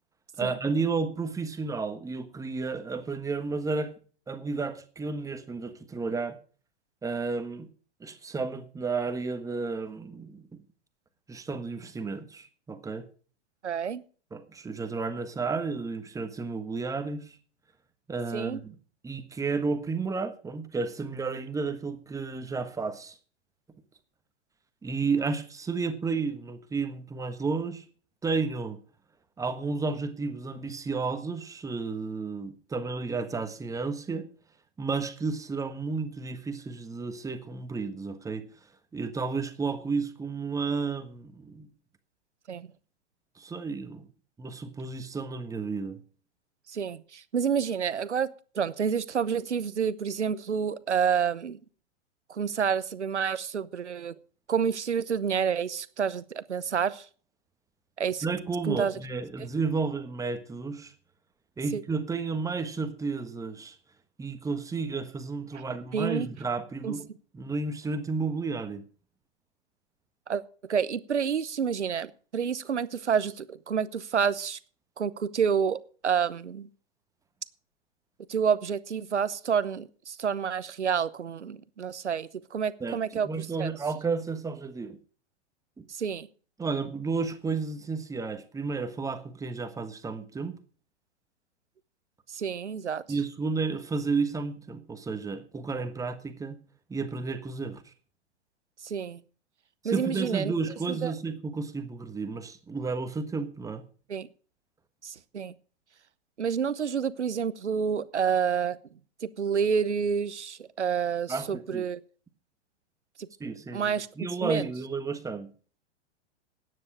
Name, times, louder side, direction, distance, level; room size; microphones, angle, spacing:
voice 1, 0.4-3.9 4.3-6.4 7.0-7.7 8.0-10.5 11.3-13.1 14.3-17.4 18.1-18.8 19.0-23.2 24.8-27.8 28.2-28.8 29.4-34.3 34.8-38.4 38.9-41.7 43.4-44.1 44.4-46.0 58.2-60.9 61.6-63.8 64.2-67.1 67.3-68.8 82.8-83.0 83.2-85.0 85.8-85.9 86.6-90.6 93.1-96.6 96.9-97.8 99.8-103.8 111.3-111.9 113.4-115.5, right 4 dB, 10° right, 1.3 m, -32 dB
voice 2, 13.6-14.0 18.3-18.6 42.5-42.7 46.7-51.6 52.3-54.2 54.5-57.1 58.0-58.2 58.7-58.9 61.7-61.8 65.5-65.6 65.9-66.3 66.8-66.9 70.3-74.6 75.0-76.7 78.3-83.7 85.9-86.3 92.3-93.0 98.8-99.2 99.8-100.5 100.9-101.1 104.1-104.3 105.0-105.5 106.4-108.8 109.2-112.0 113.7-114.1 114.4-114.7, right 7 dB, 80° right, 1.0 m, -29 dB
14.0 x 9.8 x 5.0 m
figure-of-eight pair, 110°, 34 cm